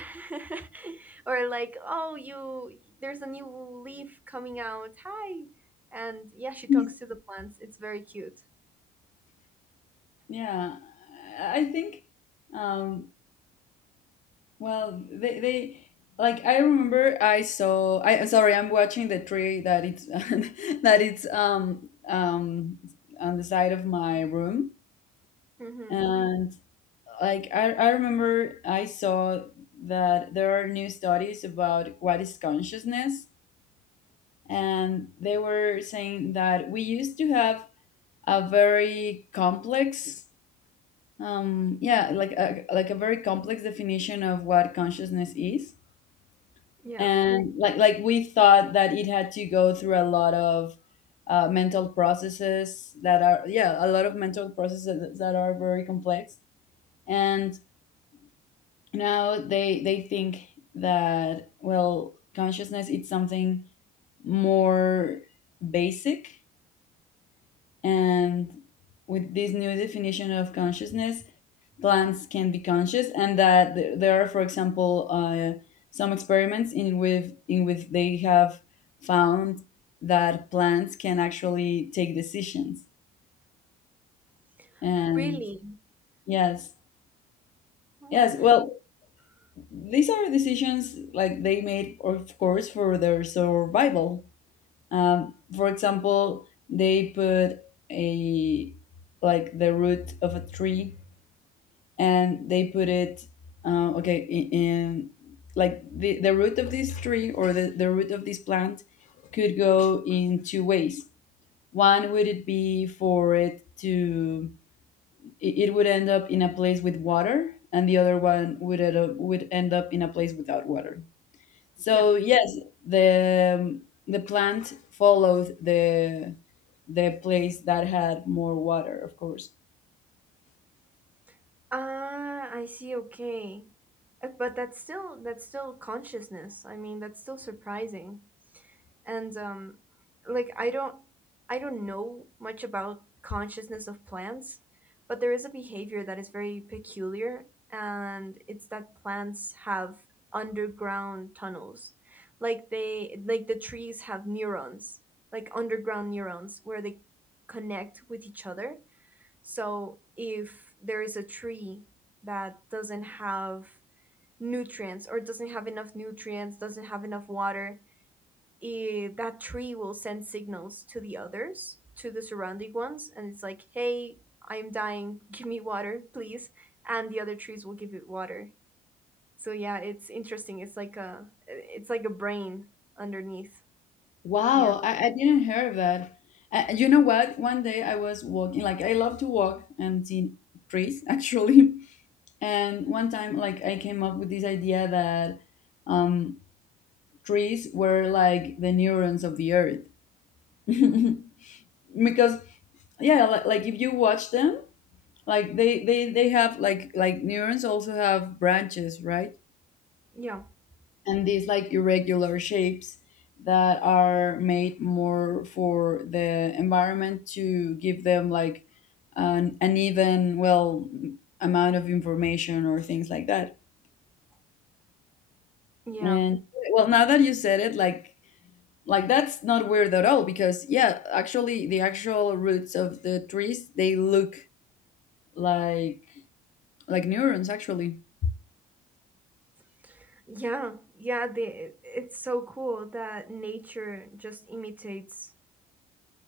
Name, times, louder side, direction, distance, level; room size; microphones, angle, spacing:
voice 1, 0.0-5.5 5.9-6.8 7.3-8.3 25.6-26.0 46.8-47.1 84.6-84.9 85.1-85.8 88.0-88.3 121.9-122.1 131.7-133.7 134.2-138.2 138.5-138.7 139.0-139.8 140.2-141.1 141.5-144.6 145.1-150.0 150.3-155.0 155.3-157.0 157.5-158.8 159.4-161.8 162.2-163.8 164.4-167.8 168.6-174.2 174.4-178.5 179.4-182.7 183.0-183.5 184.5-184.8 210.1-210.5 225.9-226.3 239.8-245.3, right 2 dB, 10° right, 0.5 m, -35 dB
voice 2, 10.3-10.8 11.1-11.9 12.5-13.1 14.6-15.8 16.2-22.8 23.2-24.7 25.9-26.5 27.1-29.5 29.8-33.2 34.5-37.7 38.3-40.2 41.2-45.7 47.0-50.7 51.3-56.3 57.1-57.6 58.9-60.5 60.7-63.6 64.2-65.2 65.6-66.3 67.8-68.6 69.1-71.2 71.8-75.6 76.0-78.6 79.0-79.6 80.0-82.8 84.8-85.4 86.3-86.7 88.1-88.8 89.7-94.2 94.9-96.4 96.7-97.6 97.9-98.7 99.2-100.9 102.0-103.2 103.6-108.8 109.3-111.0 111.7-114.5 115.4-121.0 121.8-123.8 124.1-126.4 126.9-129.5 184.2-186.1 186.5-190.3 190.7-191.9 192.4-195.4 195.9-196.4 197.3-199.8 200.7-201.6 201.9-202.4 203.0-204.6 205.3-209.3 211.1-212.9 213.4-218.6 219.2-223.5 226.0-228.0 228.9-234.4 235.4-236.0 236.9-238.3, left 9 dB, 45° left, 0.4 m, -25 dB
4.4 x 2.3 x 3.1 m
cardioid pair, 110°, 17 cm